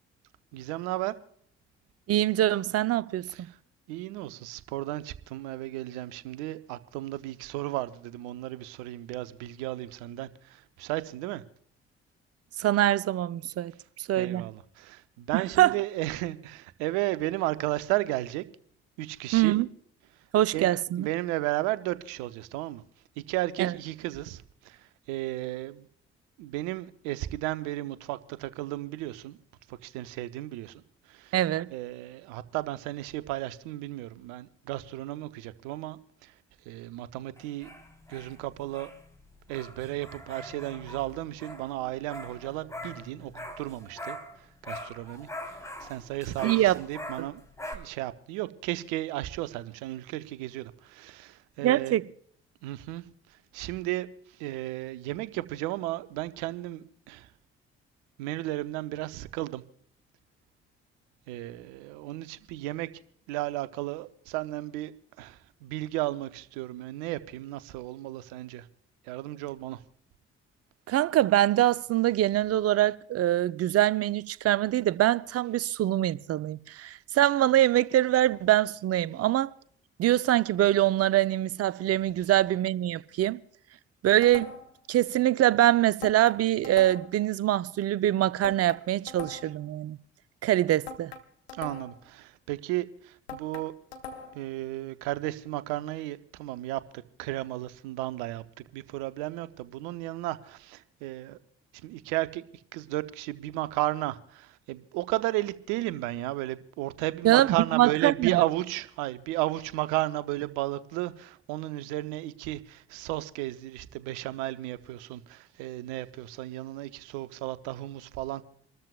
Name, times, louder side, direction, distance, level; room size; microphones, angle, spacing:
voice 1, 0.5-1.1 3.3-3.6 3.9-11.4 14.1-18.4 19.0-19.6 20.5-22.8 23.3-25.9 26.4-29.4 29.7-30.8 31.1-31.3 31.7-36.3 36.6-37.7 38.1-38.9 39.5-43.3 43.6-44.2 44.7-47.4 47.7-52.0 52.6-53.0 53.3-54.1 54.4-57.3 58.2-59.6 61.3-62.9 63.3-64.9 65.2-68.7 69.0-69.8 91.5-93.7 94.3-96.8 97.2-101.4 101.8-102.4 102.7-118.4, right 17 dB, 75° right, 0.9 m, -34 dB
voice 2, 2.1-3.5 12.6-13.7 14.1-14.5 15.3-15.8 19.3-19.7 20.3-21.1 23.6-23.7 31.3-31.7 46.4-46.8 47.2-47.3 51.6-52.0 70.9-79.5 80.0-83.4 84.0-84.5 84.9-90.0 90.4-91.1 107.2-107.5 107.7-108.4, right 14 dB, 50° right, 0.6 m, -24 dB
sound 1, 37.4-44.4 44.6-47.7, left 1 dB, 10° left, 3.9 m, -43 dB
sound 2, 84.2-84.8 86.0-87.2 88.4-89.7 90.9-92.1 93.3-94.5, left 4 dB, 90° left, 1.0 m, -42 dB
28.5 x 13.5 x 2.4 m
hypercardioid pair, 45°, 31 cm